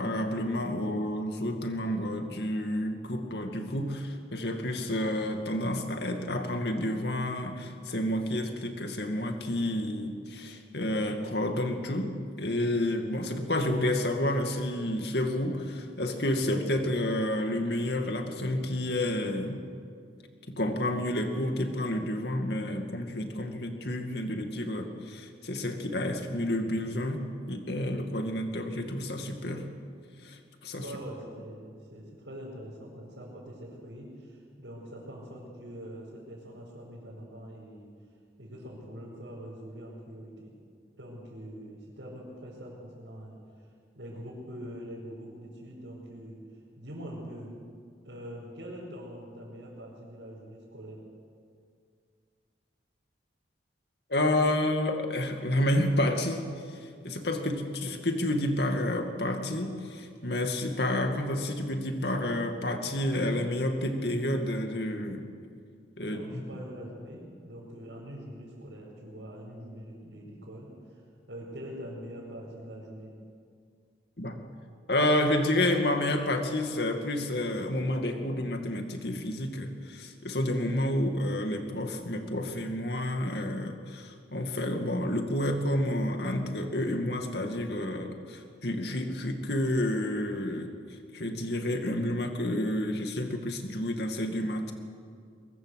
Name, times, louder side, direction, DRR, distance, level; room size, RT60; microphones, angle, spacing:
voice 1, 0.0-19.6 20.5-29.7 30.2-30.9 54.1-65.3 66.0-66.6 74.2-74.4 74.9-90.7 91.1-94.7, left 1 dB, 65° left, 4 dB, 2.3 m, -30 dB
voice 2, 30.8-37.9 38.4-40.5 41.0-43.7 43.9-46.4 46.8-47.5 48.0-51.0 66.0-73.2, equal, 85° right, -7 dB, 5.3 m, -44 dB
23.0 x 22.0 x 6.5 m, 2.2 s
head